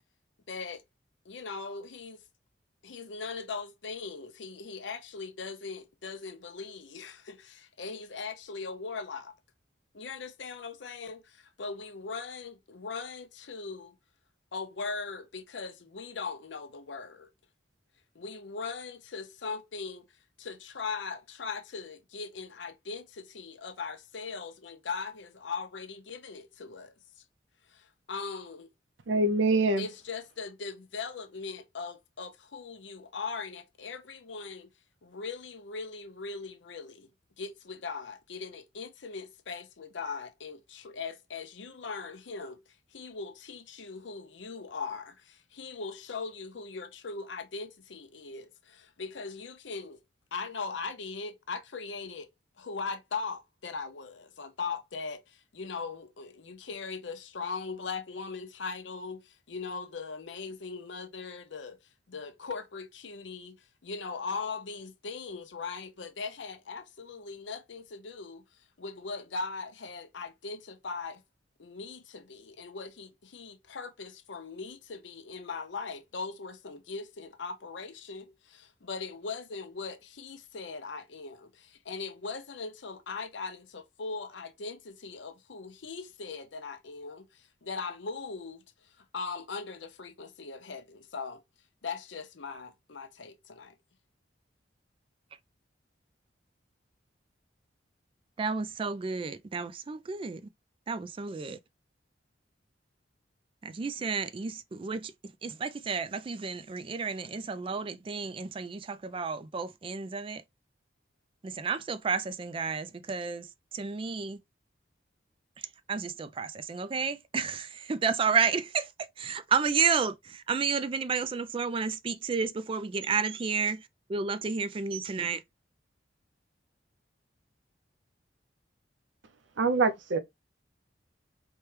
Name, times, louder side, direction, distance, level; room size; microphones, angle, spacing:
voice 1, 0.5-0.8 1.2-2.2 2.8-9.3 9.9-13.9 14.5-17.3 18.1-20.1 20.4-26.9 27.7-28.7 29.8-34.7 35.0-37.1 37.4-42.6 42.9-50.0 50.3-52.3 52.6-61.8 62.1-63.6 63.8-68.4 68.8-71.2 71.6-88.6 89.1-91.4 91.8-93.8, left 4 dB, 75° left, 0.7 m, -39 dB
voice 2, 29.1-29.9 129.6-130.2, right 3 dB, 75° right, 0.6 m, -24 dB
voice 3, 98.4-100.4 100.9-101.6 103.6-105.1 105.4-110.4 111.4-114.4 115.9-118.9 119.2-125.4, right 5 dB, 30° right, 0.3 m, -31 dB
4.4 x 2.2 x 3.2 m
head